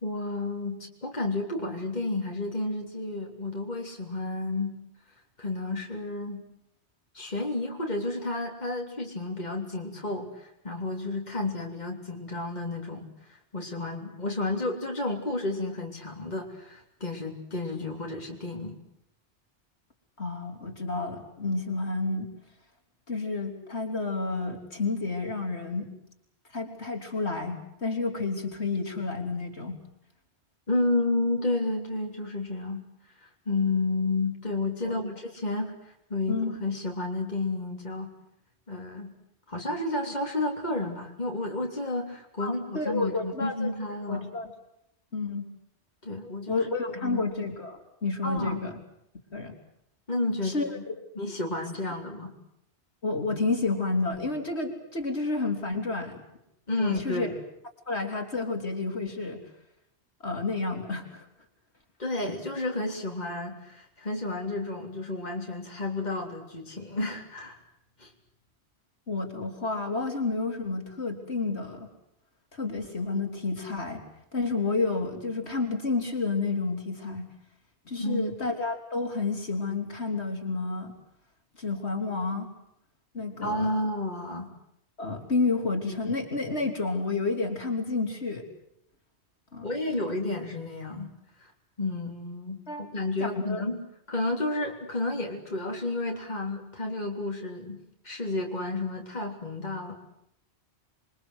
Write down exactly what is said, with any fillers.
我我感觉不管是电影还是电视剧，我都会喜欢，可能是悬疑，或者就是它它的剧情比较紧凑，然后就是看起来比较紧张的那种。我喜欢我喜欢就就这种故事性很强的电视电视剧或者是电影。哦，我知道了，你喜欢，就是它的情节让人猜不太出来，但是又可以去推理出来的那种。嗯，对对对，就是这样。嗯，对，我记得我之前有一部很嗯，喜欢的电影叫，呃，好像是叫《消失的客人》吧，因为我我记得国内好对，像也我我知道，已经翻就是拍了。我知道，嗯，对，我就我我有是，看过这个你说的这个啊，个人那你觉得是。你喜欢这样的吗？我我挺喜欢的，因为这个这个就是很反转，我嗯，确实也对。看出来他最后结局会是呃那样的。对，就是很喜欢，很喜欢这种就是完全猜不到的剧情。我的话，我好像没有什么特定的特别喜欢的题材，但是我有就是看不进去的那种题材，就是大家都很喜欢看的什么《指环王》那个哦，呃《冰与火之城》那那那种，我有一点看不进去。我也有一点是那样。嗯，我感觉可讲的。能可能就是可能也主要是因为他他这个故事世界观什么太宏大了。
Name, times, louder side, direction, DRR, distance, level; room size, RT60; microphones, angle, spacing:
voice 1, 0.0-4.8 5.4-6.4 7.1-18.8 30.7-32.8 33.5-35.8 36.1-38.1 38.7-39.1 39.5-44.3 46.0-46.7 47.0-47.3 48.2-48.6 50.1-50.8 51.2-52.4 56.7-57.4 62.0-67.6 68.0-68.1 78.0-78.4 83.4-84.5 89.6-91.1 91.4-91.5 91.8-93.8 94.1-99.9, left 2 dB, 40° left, 1 dB, 3.5 m, -31 dB
voice 2, 20.2-22.3 23.1-25.9 26.5-29.8 34.8-34.9 36.3-36.5 42.4-43.7 44.1-44.5 45.1-45.5 46.5-48.8 49.3-49.5 50.4-50.8 53.0-56.2 56.8-57.3 57.9-59.4 60.2-61.3 69.1-71.9 72.5-74.0 74.3-77.3 77.9-80.9 81.6-82.5 83.1-83.7 85.0-88.5 89.5-89.7 92.7-92.8 93.2-93.6, left 3 dB, 70° left, 3 dB, 4.2 m, -30 dB
28.0 x 23.5 x 8.1 m, 0.77 s
omnidirectional pair, 1.1 m